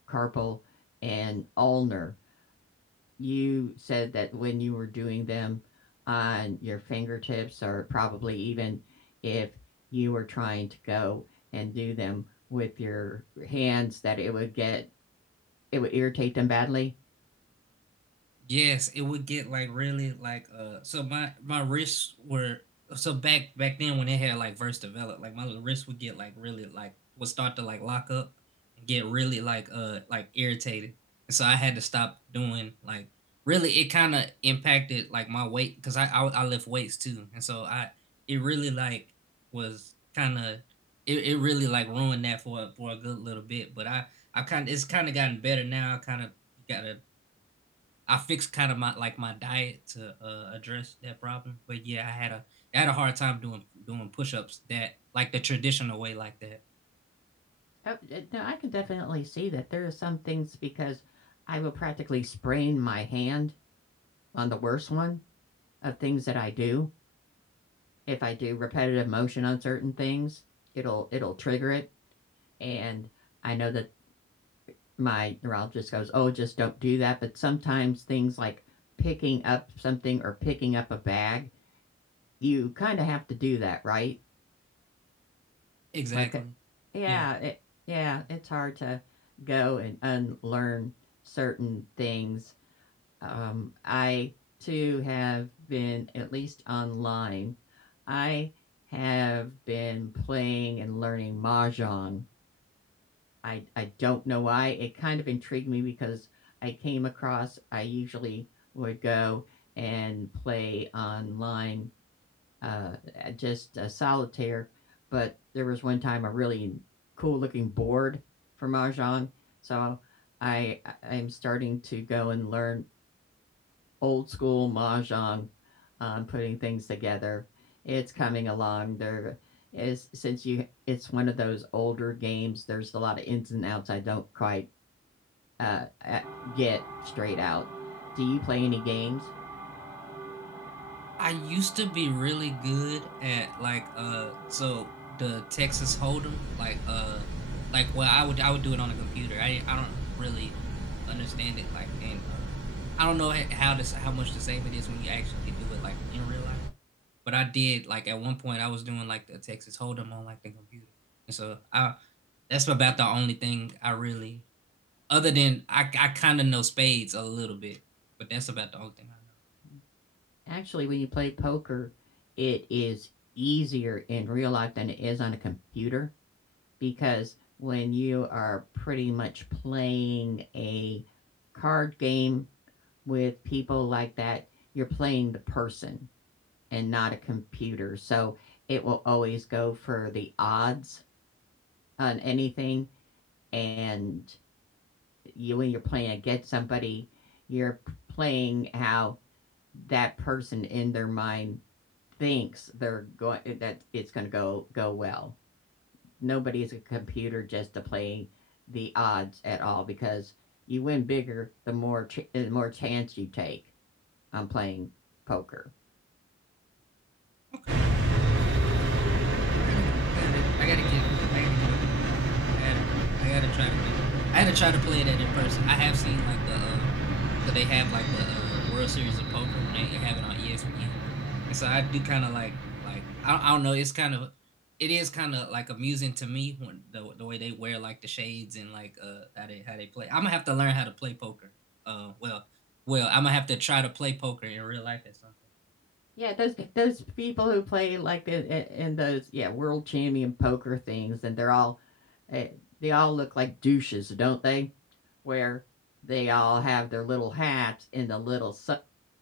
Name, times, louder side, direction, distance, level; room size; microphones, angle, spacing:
voice 1, 0.1-0.6 1.0-2.1 3.2-5.6 6.1-8.8 9.2-9.5 9.9-11.2 11.5-12.2 12.5-14.9 15.7-16.9 57.8-61.0 61.5-63.5 64.3-65.2 65.8-66.9 68.1-70.4 70.7-71.8 72.6-73.1 73.4-73.9 75.0-78.5 79.0-81.5 82.4-84.1 86.1-86.4 86.9-87.5 87.9-89.0 89.4-90.9 91.2-92.5 93.2-94.3 94.6-98.5 98.9-102.2 103.4-106.3 106.6-108.4 108.7-109.4 109.8-111.9 112.6-114.6 115.1-115.3 115.5-116.8 117.2-118.2 118.6-119.3 119.6-120.0 120.4-120.7 121.0-122.8 124.0-125.5 126.0-127.4 127.8-129.4 129.7-134.7 135.6-137.6 138.1-139.3 169.7-169.8 170.5-171.9 172.4-173.1 173.4-176.1 176.8-177.3 177.6-181.0 181.5-182.5 183.1-184.4 184.7-186.0 186.7-191.0 192.0-192.9 193.5-194.4 195.4-197.0 197.5-199.1 199.7-201.6 202.2-205.3 206.2-208.2 208.7-210.3 210.7-213.6 214.3-214.9 215.3-215.4 219.4-219.8 246.2-251.7 252.3-252.5 252.8-254.7 255.2-255.6 256.0-258.7, left 5 dB, 80° left, 0.4 m, -30 dB
voice 2, 18.5-22.6 22.9-26.9 27.2-28.3 28.8-30.9 31.3-33.1 33.5-37.9 38.3-39.0 39.5-39.8 40.1-40.6 41.1-46.3 46.7-47.0 48.1-52.4 52.7-56.6 85.9-86.5 87.1-87.3 141.2-147.3 147.7-150.5 151.1-152.5 153.0-156.6 157.3-160.8 161.3-162.0 162.5-164.4 165.1-167.8 168.3-169.2 217.5-217.9 218.8-219.0 219.6-222.1 222.6-222.9 223.2-224.0 224.3-226.9 227.5-231.0 231.5-232.5 232.8-234.3 234.8-241.3 241.9-242.4 242.9-245.0, right 5 dB, 35° right, 0.3 m, -30 dB
sound 1, 136.2-146.0, right 2 dB, 15° right, 0.8 m, -43 dB
sound 2, 145.6-156.7, right 1 dB, 85° right, 1.1 m, -35 dB
sound 3, 217.7-233.5, right 2 dB, 70° right, 0.8 m, -28 dB
3.4 x 2.6 x 2.7 m
head